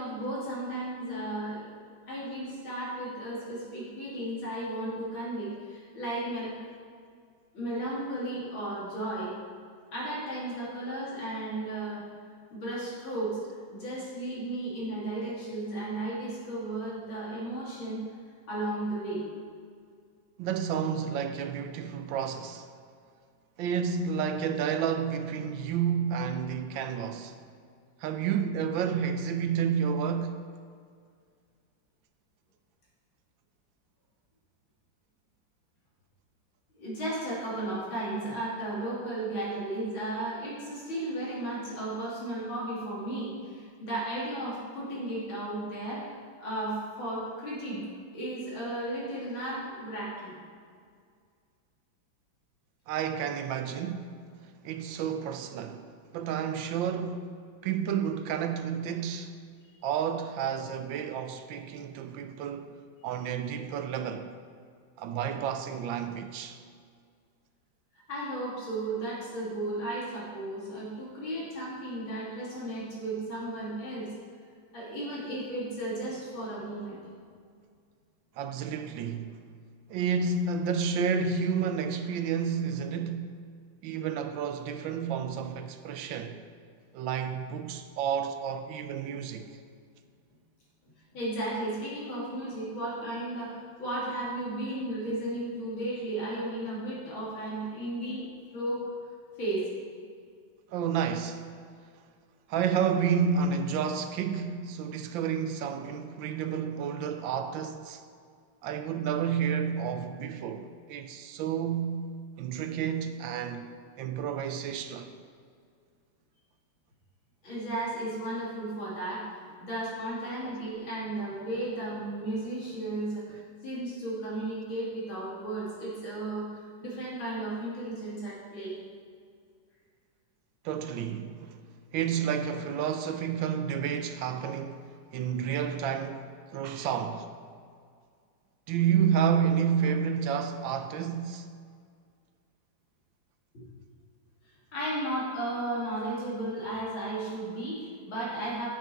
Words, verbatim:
of both. Sometimes uh, I did start with uh, specific feelings I want to convey, like mel- melancholy or joy. Other times, the colors and uh, brushstrokes just lead me in a directions, and I discover the emotion along the way. That sounds like a beautiful process. It's like a dialogue between you and the canvas. Have you ever exhibited your work? Just a couple of times at uh, local galleries. Uh, it's still very much a personal hobby for me. The idea of putting it out there uh, for critique is a little nerve wracking. I can imagine. It's so personal. But I'm sure people would connect with it. Art has a way of speaking to people on a deeper level, a bypassing language. I hope so. That's the goal, I suppose, uh, to create something that resonates with someone else, uh, even if it's uh, just for a moment. Absolutely. It's uh, that shared human experience, isn't it? Even across different forms of expression, like books, arts, or even music. Exactly. Speaking of music, what kind, uh, what have you been listening to lately? I am in a bit of an indie folk phase. Oh, nice. I have been on a jazz kick, so discovering some incredible older artists I would never heard of before. It's so intricate and improvisational. Jazz is wonderful for that. The spontaneity and the way the musicians seems to communicate without words. It's a different kind of intelligence at play. Totally. It's like a philosophical debate happening in real time through sound. Do you have any favorite jazz artists? I am not uh, knowledgeable as I should be, but I have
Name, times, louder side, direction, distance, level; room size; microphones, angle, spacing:
voice 1, 0.0-1.7 2.1-6.6 7.5-9.4 9.9-12.1 12.5-13.4 13.7-18.0 18.5-19.2 36.8-47.9 48.1-50.4 68.1-74.2 74.7-77.0 91.1-98.8 99.4-99.7 117.4-128.8 143.5-143.7 144.7-148.7, right 1 dB, 80° left, 3.6 m, -34 dB
voice 2, 20.4-22.7 23.6-27.4 28.0-30.4 52.9-54.2 54.6-57.3 57.6-59.4 59.8-62.7 63.0-64.3 65.0-66.6 78.4-79.3 79.9-83.4 83.8-86.4 86.9-89.5 100.7-101.5 102.5-108.0 108.6-112.1 112.4-113.7 114.0-115.1 120.4-120.5 130.6-131.6 131.9-134.8 135.1-136.3 136.5-137.3 138.7-141.5, right 7 dB, 75° right, 1.3 m, -30 dB
9.4 x 8.2 x 4.6 m
omnidirectional pair, 2.2 m